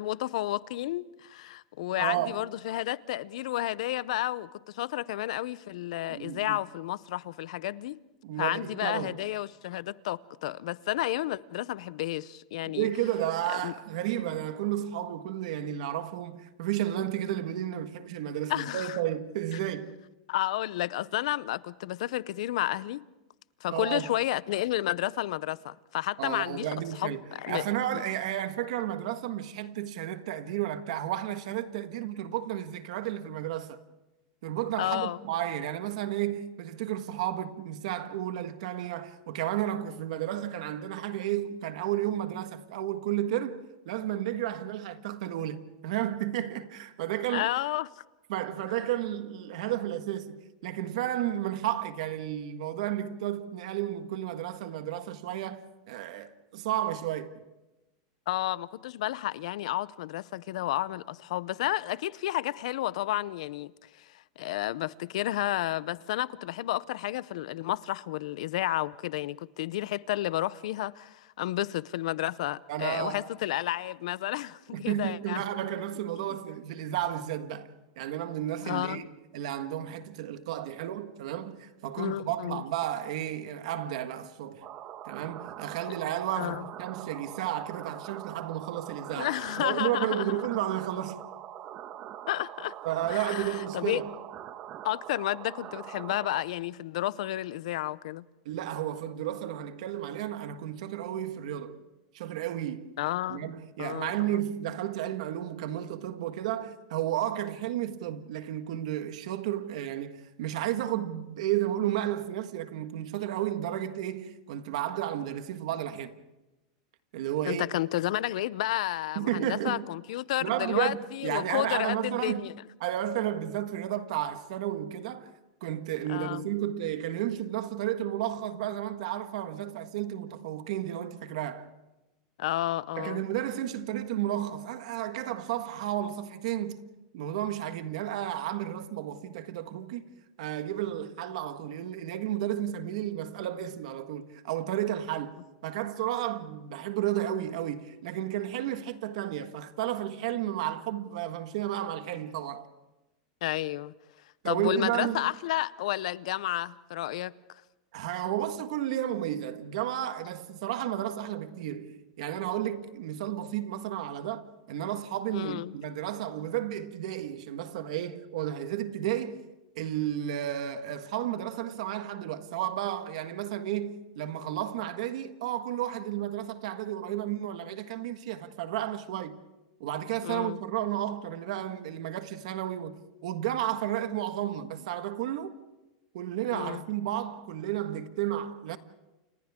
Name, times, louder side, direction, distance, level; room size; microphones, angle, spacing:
voice 1, 0.0-8.0 8.4-12.9 13.5-13.7 18.5-19.0 20.3-23.0 23.6-26.7 27.0-27.7 34.8-35.2 47.3-47.9 58.3-75.4 78.6-79.0 82.0-82.6 86.4-86.7 89.1-90.3 92.3-92.7 93.1-94.0 94.8-98.2 103.0-103.5 103.8-104.4 117.5-122.5 126.1-126.5 132.4-133.2 153.4-153.9 154.4-157.3 165.3-165.7 180.2-180.6 186.5-186.8, left 15 dB, 75° left, 0.7 m, -31 dB
voice 2, 2.0-2.4 6.1-6.6 8.2-9.2 12.6-20.0 23.7-24.1 26.2-27.2 27.5-33.8 34.4-43.6 43.8-47.5 48.3-57.3 72.7-73.3 74.7-77.7 78.0-84.6 85.0-91.2 92.8-94.1 98.4-101.8 102.1-102.9 103.3-116.1 117.1-117.6 119.1-119.9 120.4-122.5 122.8-125.3 125.6-131.7 133.0-136.8 137.1-140.1 140.4-145.3 145.6-152.7 154.4-155.3 157.9-169.4 169.7-179.3 179.8-182.9 183.2-185.5 186.1-188.8, right 12 dB, 70° right, 1.6 m, -32 dB
sound 1, 84.6-96.4, right 11 dB, 35° right, 1.3 m, -43 dB
29.5 x 29.5 x 3.7 m
supercardioid pair, 155°, 4 cm